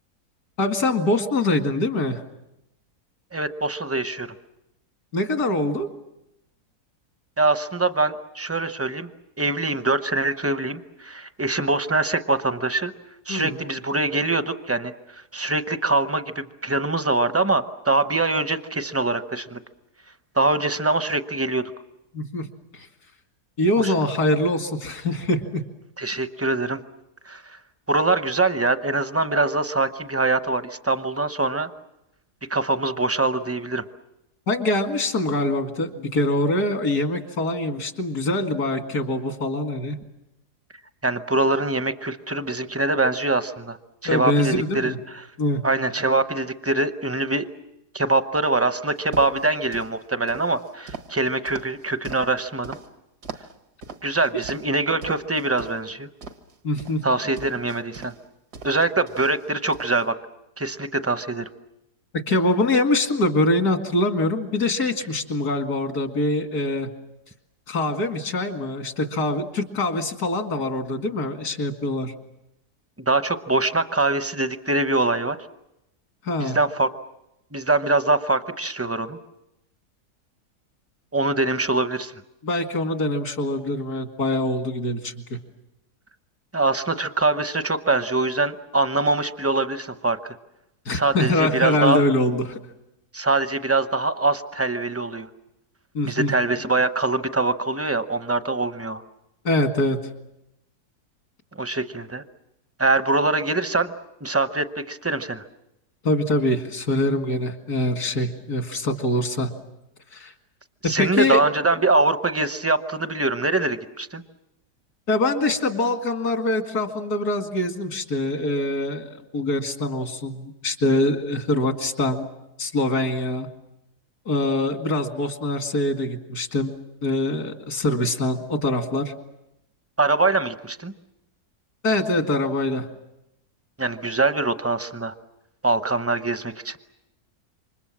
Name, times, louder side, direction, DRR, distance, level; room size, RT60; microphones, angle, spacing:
voice 1, 0.6-2.2 5.1-5.9 13.3-13.6 22.1-22.5 22.7-22.9 23.6-25.6 34.5-40.0 44.0-45.0 45.4-45.6 56.6-57.0 62.3-66.9 67.7-72.1 76.3-76.6 82.4-85.4 90.9-92.6 95.9-96.3 99.4-100.0 106.0-109.5 110.1-110.3 110.8-111.4 115.1-122.3 122.6-123.5 124.3-126.7 127.0-129.1 131.8-132.9, left 1 dB, 75° left, 6 dB, 2.6 m, -24 dB
voice 2, 3.3-4.3 7.4-9.1 9.4-12.9 13.3-14.9 15.3-19.6 20.3-21.6 23.8-23.9 26.0-26.8 27.3-27.6 27.9-31.7 32.5-33.8 41.0-43.8 44.0-45.3 45.6-47.5 47.9-52.8 54.0-56.1 57.0-58.1 58.6-60.1 60.6-61.5 73.1-75.4 76.4-76.9 77.5-79.2 81.1-82.1 86.5-90.2 90.9-92.0 93.1-95.3 96.0-99.0 101.6-102.2 102.8-103.9 104.2-105.4 110.8-114.2 130.0-130.9 133.8-135.1 135.6-136.8, right 2 dB, 15° right, 10 dB, 0.5 m, -23 dB
sound 1, 49.0-49.9 50.3-52.9 53.2-53.5 53.8-54.7 55.0-55.8 56.2-58.2 58.5-59.5 59.7-60.0, right 5 dB, 80° right, 2.1 m, -39 dB
28.0 x 25.0 x 7.4 m, 0.88 s
omnidirectional pair, 1.7 m